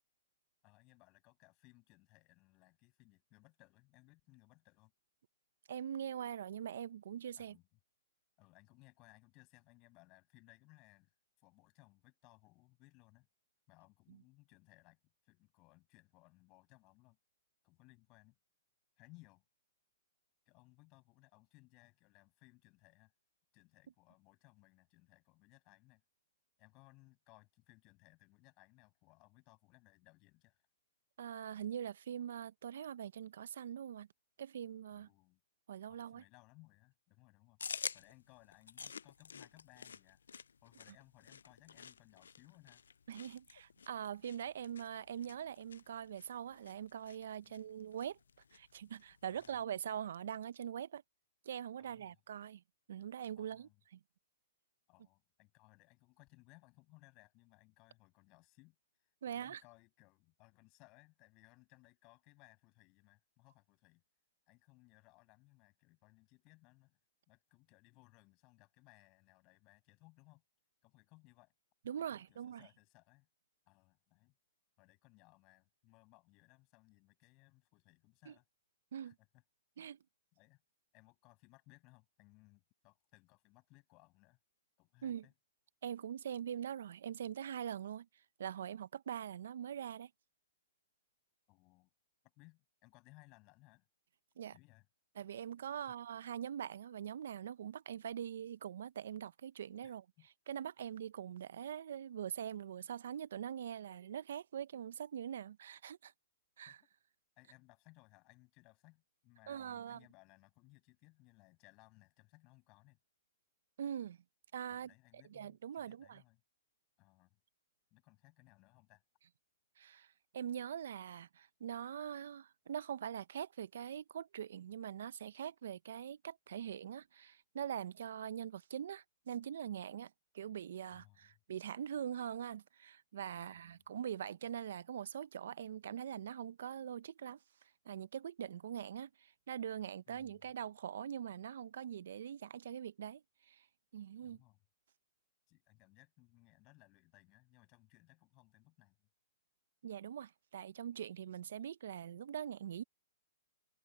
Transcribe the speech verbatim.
Ờ, anh nghe bảo là có cả phim chuyển thể là cái phim gì? Người bất tử ấy. Em biết người bất tử không? Em nghe qua rồi nhưng mà em cũng chưa xem. Ừ. Ừ, anh cũng nghe qua, anh cũng chưa xem. Anh nghe bảo là phim đấy cũng là của bố chồng Victor Vũ viết luôn á. Mà ông cũng chuyển thể lại chuyện của chuyện của bố chồng ông luôn. Cũng có liên quan ấy. Khá nhiều. Cái ông Victor Vũ này, ông chuyên gia kiểu làm phim chuyển thể ha. Chuyển thể của bố chồng mình này, chuyển thể của Nguyễn Nhất Ánh này. Em có coi phim chuyển thể từ Nguyễn Nhất Ánh nào của ông Victor Vũ làm đạo đạo diễn chưa? À, hình như là phim ờ, Tôi thấy hoa vàng trên cỏ xanh đúng không anh? Cái phim Ồ, ờ, hồi lâu ồ, lâu phim ấy. đấy lâu lắm rồi á. Đúng rồi, đúng rồi. Hồi đấy anh coi là anh mới có cấp hai cấp ba gì à. Hồi, hồi đấy em hồi đấy em coi chắc em còn nhỏ xíu hơn ha. Ờ, phim đấy em ờ, em nhớ là em coi về sau á, là em coi ờ, trên web là rất lâu về sau họ đăng ở trên web á, chứ em không có Ồ, ra rạp coi. Ừ, lúc đó em cũng lớn à, rồi. ồ, anh coi hồi đấy anh cũng coi trên web, anh cũng không ra rạp nhưng mà anh coi hồi còn nhỏ xíu. Vậy Hồi đấy á? anh coi kiểu ờ, còn sợ ấy, tại vì hơn trong đấy có cái bà phù thủy gì mà, mà không phải phù thủy. Anh không nhớ rõ lắm nhưng mà kiểu có những chi tiết nó nó, nó cũng kiểu đi vô rừng xong gặp cái bà nào đấy, bà chế thuốc đúng không? Có một cái khúc như vậy. Đúng Anh rồi, cũng kiểu đúng sợ rồi. sợ sợ sợ ấy. Ờ đấy. Hồi đấy còn nhỏ mà mơ mộng dữ lắm, xong nhìn mấy cái phù thủy cũng sợ. Ừ. Đấy. Em có coi phim Mắt Biếc nữa không? Anh có từng có phim Mắt Biếc của ông nữa. Cũng Ừ. hay phết. Em cũng xem phim đó rồi, em xem tới hai lần luôn á. Là hồi em học cấp ba là nó mới ra đấy. Ồ, Mắt Biếc. Em coi tới hai lần lận hả? Dạ. Dữ vậy? Tại vì em có ờ, hai nhóm bạn á, và nhóm nào nó cũng bắt em phải đi cùng á, tại em đọc cái chuyện đấy rồi. Cái nó bắt em đi cùng để vừa xem rồi vừa so sánh cho tụi nó nghe là nó khác với cái cuốn sách như thế nào. Anh em đọc sách rồi hả? Anh chưa đọc sách mà anh Ờ, nghe bảo là nó cũng nhiều chi tiết như là Trà Long này, trong sách nó không có này. ừ. À, Ở đấy anh biết dạ, đúng chi rồi, tiết đúng đấy rồi. thôi. Ờ, nó còn khác cái nào nữa không ta? Em nhớ là nó nó không phải là khác về cái cốt truyện nhưng mà nó sẽ khác về cái cách thể hiện á. Nó làm cho nhân vật chính á, nam chính là Ngạn á, kiểu bị Ờ, ờ, bị thảm thương hơn á anh. Và ờ, cũng vì vậy cho nên là có một số chỗ em cảm thấy là nó không có logic lắm. À, những cái quyết định của Ngạn á, nó đưa Ngạn ừ, tới những cái đau khổ nhưng mà nó không có gì để lý giải cho cái việc đấy. Ừ. đúng rồi. Chị, anh cảm giác nghe rất là lụy tình á, nhưng mà trong truyện chắc cũng không tới mức này. Dạ đúng rồi, tại trong truyện thì mình sẽ biết là lúc đó Ngạn nghĩ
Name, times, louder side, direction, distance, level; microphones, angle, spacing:
voice 1, 0.6-4.9 7.4-7.6 8.4-13.3 13.7-17.2 17.6-18.4 19.0-19.4 20.5-23.1 23.5-26.0 26.6-30.6 34.9-35.4 35.9-37.6 37.9-40.2 40.6-42.8 47.4-47.6 49.3-49.6 51.8-52.2 53.4-53.8 54.9-64.0 64.5-67.0 67.3-70.4 70.8-71.5 72.1-73.3 73.7-74.3 74.8-78.5 79.0-79.4 80.3-80.6 80.9-84.4 84.8-85.3 91.5-91.9 92.4-93.9 94.5-94.9 95.7-95.8 99.8-100.3 106.7-106.8 107.4-113.0 114.7-116.4 117.0-117.4 117.9-119.0 130.9-131.3 133.3-133.8 140.1-140.4 144.2-144.6 145.5-149.1, left 25 dB, 35° left, 7.2 m, -65 dB
voice 2, 5.7-7.6 31.2-34.1 34.4-35.1 35.7-36.2 43.1-48.2 48.5-51.0 51.5-52.6 52.9-54.0 59.2-59.6 71.9-72.6 78.3-78.4 78.9-79.1 79.8-80.0 85.0-85.3 85.8-88.1 88.4-90.1 94.4-94.6 95.2-100.0 100.5-106.1 106.6-106.8 109.5-110.0 113.8-114.2 114.5-114.9 115.3-116.2 119.8-137.4 137.9-143.6 143.9-144.4 149.8-152.8, right 9 dB, 70° right, 0.8 m, -43 dB
sound 1, 37.6-49.6, left 6 dB, 85° left, 0.4 m, -50 dB
hypercardioid pair, 125°, 0 cm